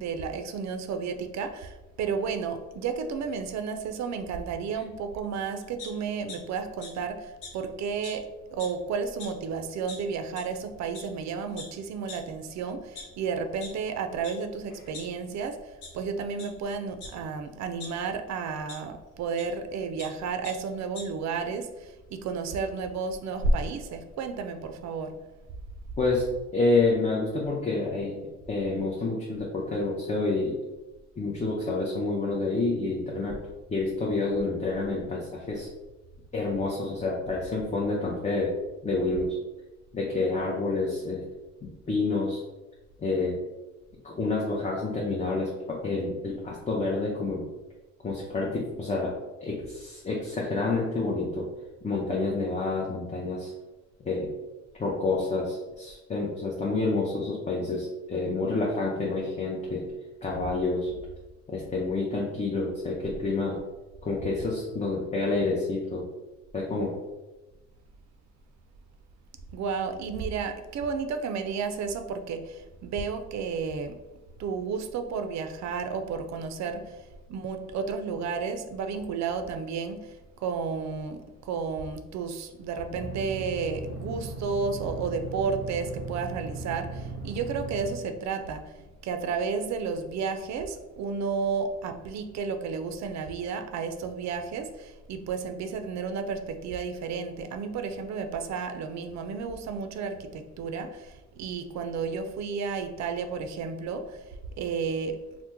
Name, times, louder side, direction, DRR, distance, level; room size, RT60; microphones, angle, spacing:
voice 1, 0.0-15.6 15.9-25.1 69.5-74.0 74.4-77.0 77.3-80.2 80.4-88.7 89.0-104.2 104.6-105.2, right 5 dB, 65° right, 7 dB, 0.4 m, -32 dB
sound 1, 5.8-6.4 6.8-6.9 7.4-7.5 8.0-8.1 8.4-8.8 9.2-9.3 9.9-10.0 10.4-10.5 10.9-11.0 11.6-11.7 12.1-12.2 12.7-13.7 14.2-14.3 14.7-15.4 15.8-15.9 16.3-16.5 17.0-17.9 18.7-18.8 19.4-19.5 19.7-20.1 20.4-20.5 20.8-21.0, left 4 dB, 85° left, 0.9 m, -42 dB
voice 2, 26.0-30.6 31.2-33.4 33.7-35.7 36.3-38.6 38.8-39.4 39.9-41.2 41.6-42.4 43.0-43.4 44.0-47.5 48.0-49.1 49.4-51.5 51.8-53.5 54.0-54.3 54.8-59.8 60.2-60.9 61.5-63.6 64.0-66.1 66.5-67.0, left 3 dB, 25° left, -3 dB, 0.6 m, -28 dB
sound 2, 82.9-87.9, right 3 dB, 45° left, 1.0 m, -37 dB
2.9 x 2.1 x 3.4 m, 1.1 s
cardioid pair, 90°, 30 cm